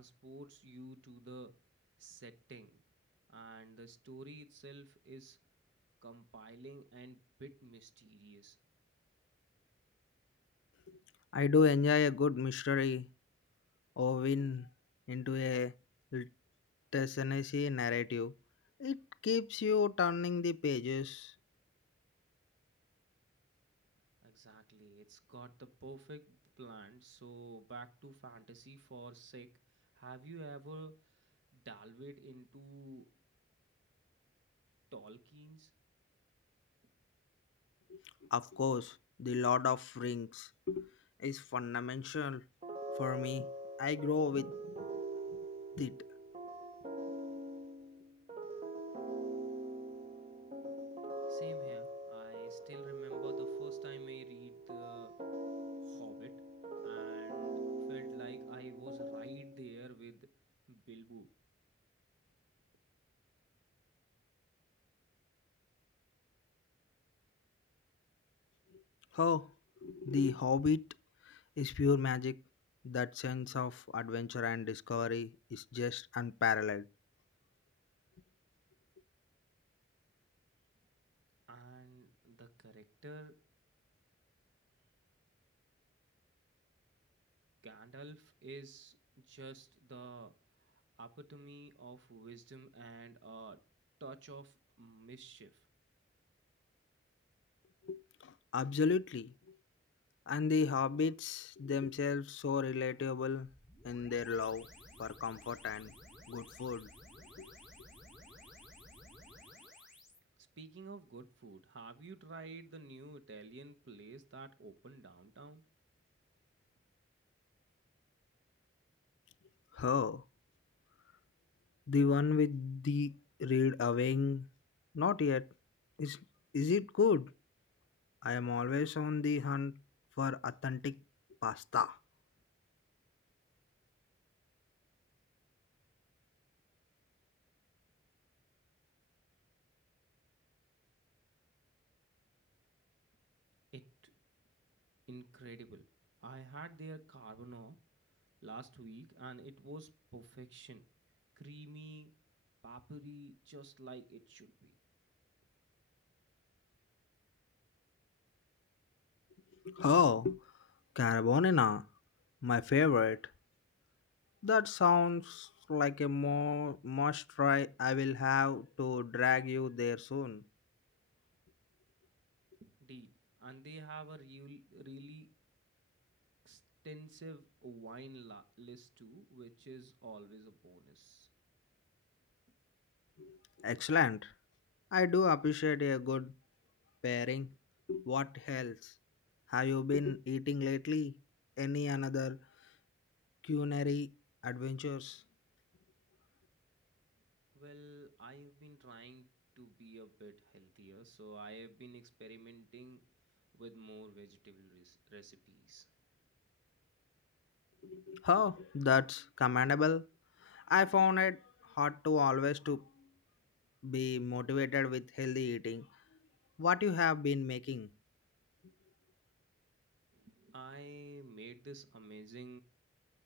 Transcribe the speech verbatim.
transports you to the setting, and the story itself is compiling and bit mysterious. I do enjoy a good mystery woven into a Tennessee narrative. It keeps you turning the pages. Exactly, it's got the perfect blend. So, back to fantasy for sake. Have you ever delved into Tolkien's? Of course, the Lord of Rings is fundamental for me. I grow with it. Same here. I still remember the first time I read The Hobbit and felt like I was right there with Bilbo. Oh, The Hobbit is pure magic. That sense of adventure and discovery is just unparalleled. And the character Gandalf is just the epitome of wisdom and a touch of mischief. Absolutely. And the hobbits themselves so relatable in their love for comfort and good food. Speaking of good food, have you tried the new Italian place that opened downtown? Oh, the one with the read away? Not yet. Is is it good? I am always on the hunt for authentic pasta. It incredible. I had their carbonara last week and it was perfection. Creamy, peppery, just like it should be. Oh, carbonina, my favorite. That sounds like a more must try. I will have to drag you there soon. Deal. And they have a real, really extensive wine la- list too, which is always a bonus. Excellent. I do appreciate a good pairing. What else have you been eating lately? Any another culinary adventures? Well, I have been trying to be a bit healthier, so I have been experimenting with more vegetable res- recipes. Oh, that's commendable. I found it hard to always to be motivated with healthy eating. What you have been making? I made this amazing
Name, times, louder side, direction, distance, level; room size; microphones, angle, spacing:
voice 1, 0.0-1.5 2.0-2.8 3.3-5.4 6.0-8.6 24.2-29.5 29.9-31.0 31.5-33.1 34.9-35.7 51.3-55.1 55.8-56.4 56.8-57.6 57.9-60.3 60.7-61.3 81.5-83.4 87.6-89.0 89.3-90.3 90.7-93.6 94.0-95.6 110.6-115.6 143.7-144.1 145.1-145.8 146.2-147.8 148.4-150.8 151.4-152.1 152.6-154.7 172.6-173.1 173.4-175.3 176.4-181.3 197.5-199.3 199.6-203.0 203.5-205.9 220.1-222.6, right 3 dB, 75° right, 0.9 m, -51 dB
voice 2, 11.3-13.1 14.0-14.7 15.1-15.7 16.1-16.3 16.9-18.3 18.8-19.0 19.2-21.3 37.9-38.0 38.3-40.9 41.2-42.4 43.0-43.5 43.8-44.9 45.8-45.9 69.1-69.5 69.8-70.8 71.6-72.3 72.8-76.8 97.9-99.3 100.3-103.5 103.8-104.7 105.0-105.9 106.3-106.9 107.4-107.5 119.7-120.2 121.9-124.5 124.9-125.5 126.0-126.2 126.5-127.3 128.2-129.7 130.2-130.9 131.4-132.0 159.7-160.4 161.0-161.8 162.4-163.2 164.4-170.4 183.2-184.3 184.9-186.3 187.0-187.5 187.9-188.9 189.5-191.1 191.6-192.4 193.4-194.1 194.4-195.2 207.8-210.0 210.5-211.4 211.7-212.8 213.8-215.8 216.6-217.9, left 6 dB, 75° left, 0.4 m, -32 dB
sound 1, 42.6-59.8, right 2 dB, 30° right, 0.7 m, -43 dB
sound 2, 103.4-110.2, left 1 dB, ahead, 1.6 m, -56 dB
10.0 x 6.9 x 3.8 m
head